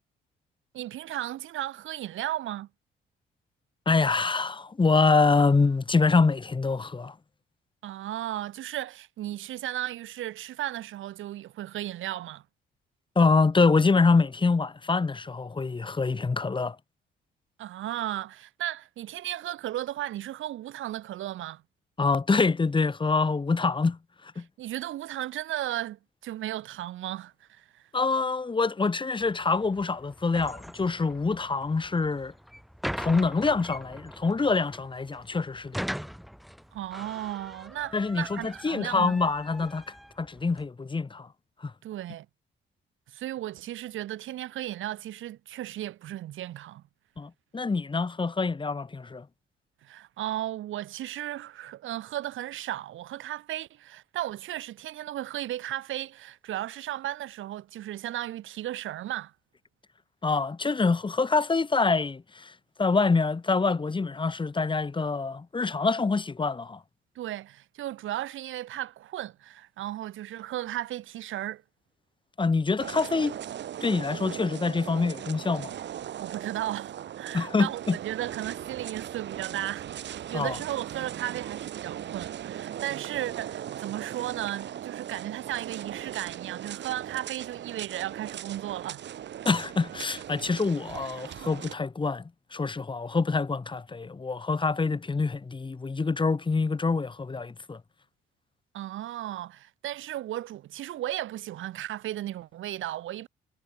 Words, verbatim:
你平常经常喝饮料吗？哎呀，我嗯基本上每天都喝。哦，就是你是相当于是吃饭的时候就也会喝饮料吗？嗯、对，我基本上每天晚饭的时候会喝一瓶可乐。啊，那你天天喝可乐的话，你是喝无糖的可乐吗？啊、对对对，喝无糖的。你觉得无糖真的就没有糖吗？嗯，我我真的是查过不少的资料，就是无糖是从能量上来，从热量上来讲，确实是零。哦，那但是你那含说它健糖量呢？康吧，它那它它指定它也不健康。对，所以我其实觉得天天喝饮料其实确实也不是很健康。嗯，那你呢？喝喝饮料吗？平时？嗯、我其实喝嗯喝的很少，我喝咖啡，但我确实天天都会喝一杯咖啡，主要是上班的时候就是相当于提个神儿嘛。啊，就是喝喝咖啡在在外面，在外国基本上是大家一个日常的生活习惯了哈。对，就主要是因为怕困，然后就是喝个咖啡提神儿。啊，你觉得咖啡对你来说确实在这方面有功效吗？我不知道，但我觉得可能心理因素比较大，有的时候啊我喝着咖啡还是比较困，但是怎么说呢，就是感觉它像一个仪式感一样，就是喝完咖啡就意味着要开始工作了。啊，其实我喝不太惯，说实话，我喝不太惯咖啡。我喝咖啡的频率很低，我一个周儿平均一个周儿我也喝不了一次。哦，但是我煮，其实我也不喜欢咖啡的那种味道，我一般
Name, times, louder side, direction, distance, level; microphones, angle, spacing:
voice 1, 0.7-2.7 7.8-12.4 17.6-21.6 24.6-27.8 36.7-39.2 41.8-42.3 43.1-46.8 49.8-59.3 67.1-71.6 76.2-89.0 98.7-103.3, right 13 dB, 80° right, 2.7 m, -35 dB
voice 2, 3.8-7.1 13.1-16.8 22.0-24.4 27.9-32.3 33.0-35.8 37.9-41.3 41.6-41.7 47.2-49.3 60.2-62.5 62.8-66.8 72.4-73.4 73.8-75.7 77.3-78.0 80.3-80.6 89.4-97.8, left 4 dB, 25° left, 1.6 m, -25 dB
sound 1, 29.2-40.7, equal, ahead, 2.6 m, -41 dB
sound 2, 72.8-91.7, right 10 dB, 65° right, 1.7 m, -39 dB
cardioid pair, 90°, 20 cm